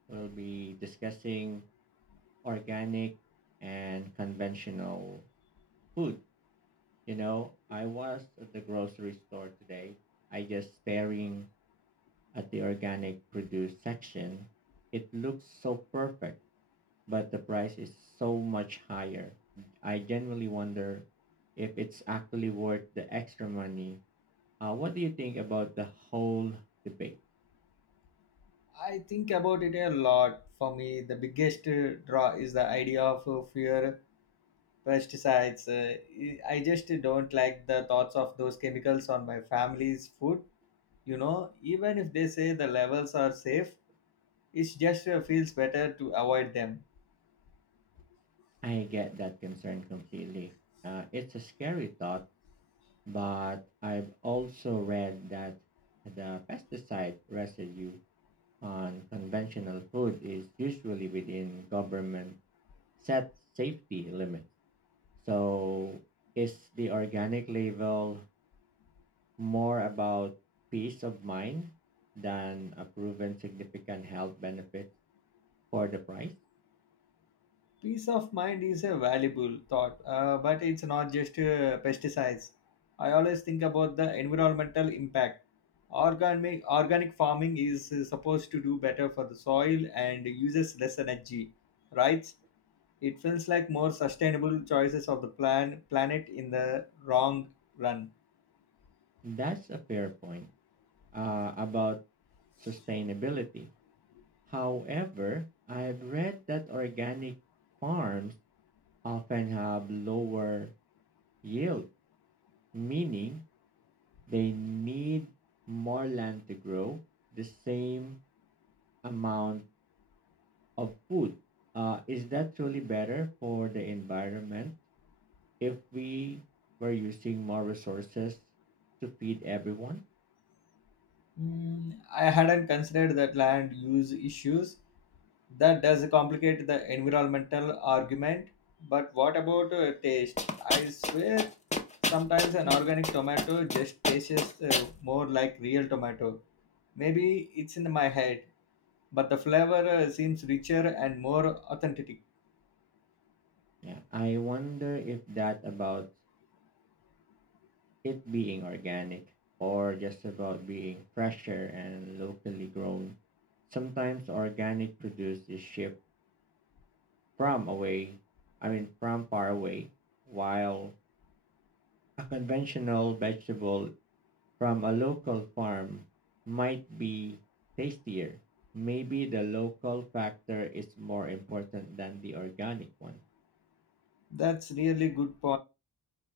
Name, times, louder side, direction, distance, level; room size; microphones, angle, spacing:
voice 1, 0.1-1.6 2.4-3.1 3.6-5.2 6.0-6.2 7.1-9.9 10.3-11.4 12.3-14.4 14.9-16.3 17.1-17.9 18.2-21.0 21.6-24.0 24.6-27.1 48.6-50.5 50.8-52.2 53.1-55.5 56.0-58.0 58.6-62.3 63.0-63.2 63.6-64.4 65.3-66.0 66.4-68.2 69.4-70.3 70.7-71.7 72.2-74.8 75.7-76.3 99.2-100.5 101.1-102.0 102.6-103.7 104.5-107.3 107.8-108.3 109.0-110.7 111.4-111.8 112.7-113.4 114.3-115.3 115.7-117.0 117.3-118.2 119.0-119.6 120.8-121.3 121.7-124.7 125.6-126.4 126.8-128.4 129.2-130.0 142.6-142.8 153.8-156.0 158.0-159.2 159.6-163.1 163.7-165.9 167.4-168.2 168.6-169.9 170.3-170.9 172.2-173.9 174.6-176.0 176.5-177.4 177.8-178.4 178.7-183.2, right 2 dB, 20° right, 0.7 m, -35 dB
voice 2, 28.8-34.0 34.9-40.4 41.1-43.7 44.5-46.8 77.8-82.5 83.0-85.3 85.9-91.5 91.9-92.2 93.0-97.5 97.8-98.1 131.4-134.7 135.5-138.4 138.8-140.3 140.6-141.5 142.1-146.4 147.0-148.4 149.1-152.1 184.3-185.6, left 9 dB, 70° left, 0.6 m, -29 dB
sound 1, 140.4-141.1 141.4-141.5 141.7-143.1 143.4-143.8 144.0-144.9, left 3 dB, 15° left, 0.6 m, -28 dB
4.7 x 2.2 x 3.1 m
wide cardioid pair, 90°, 40 cm